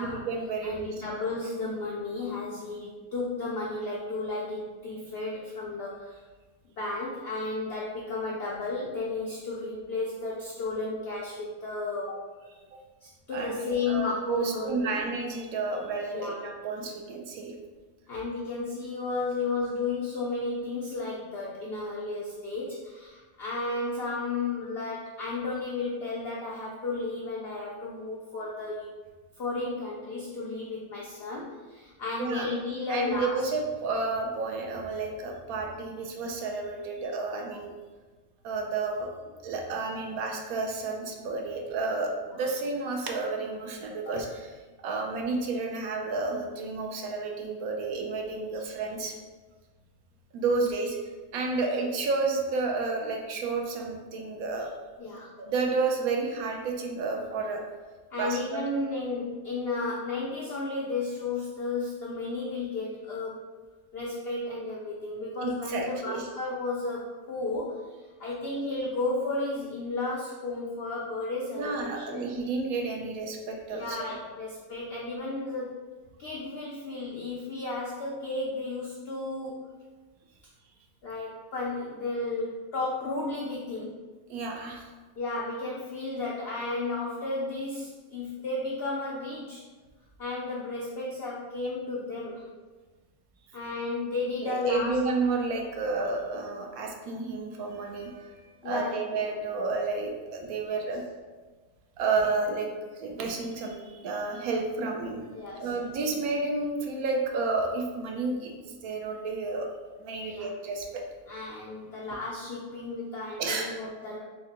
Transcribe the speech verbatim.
became very and he rich. doubles the money as he took the money like two lakh it defed from the bank, and that become a double. Then he is to replace that stolen cash with the to the And same uh, he amount used to only. manage it uh, well Yeah, in accounts, we can say. and we can see he was he was doing so many things like that in an earlier stage. And some that Antony will tell that I have to leave and I have to move for the foreign countries to live with my son, and Yeah, he'll be the and there was last. a uh, boy, uh, like a party which was celebrated. Uh, I mean, uh, the I mean Bhaskar's son's birthday. Uh, the scene was uh, very emotional because uh, many children have a dream of celebrating birthday, inviting the friends those days, and it shows the uh, like showed something uh, Yeah, that was very heart touching uh, for uh, and Bhaskar. even in in uh, nineties only this shows this the many will get a respect and everything, because when the Exactly. Bhaskar was a poor, I think he'll go for his in-laws home for a birthday Yeah, celebration. he didn't get any respect also. Yeah, respect, and even the kid will feel if he asks the cake, they used to like pun, they'll talk rudely with him. Yeah, Yeah, we can feel that. And after this, if they become a rich, and the respects have came to them, and they did a last. everyone were like uh, uh, asking him for money. Uh, Yeah, they were to, uh, like they were uh, like requesting some uh, help from him. yes, So this made him feel like uh, if money is there only, uh, may we yeah. get respect. And the last shipping with the Anthony was that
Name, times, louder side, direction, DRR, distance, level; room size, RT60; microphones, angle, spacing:
voice 1, 0.0-0.9 12.7-12.8 13.3-17.5 32.2-32.5 32.9-37.7 38.4-39.1 39.4-44.5 44.8-49.2 50.3-51.0 51.3-54.8 55.4-57.7 58.2-58.6 65.4-66.3 71.5-74.1 84.3-84.9 94.4-101.0 102.0-102.7 103.0-108.5 108.8-109.7 110.0-111.1 113.4-113.7, right 3 dB, 75° right, 1 dB, 1.0 m, -31 dB
voice 2, 0.6-6.2 6.8-12.2 13.0-15.1 16.1-16.5 18.1-28.9 29.4-33.4 37.4-37.6 42.3-42.5 55.0-55.3 58.1-63.4 63.9-72.3 73.7-75.7 76.2-79.7 81.0-84.0 85.2-89.6 90.2-92.5 93.5-95.0 98.6-99.2 100.6-100.8 105.3-105.7 110.2-110.5 111.3-114.2, left 3 dB, 70° left, -4 dB, 0.5 m, -33 dB
3.6 x 3.2 x 2.8 m, 1.3 s
omnidirectional pair, 1.6 m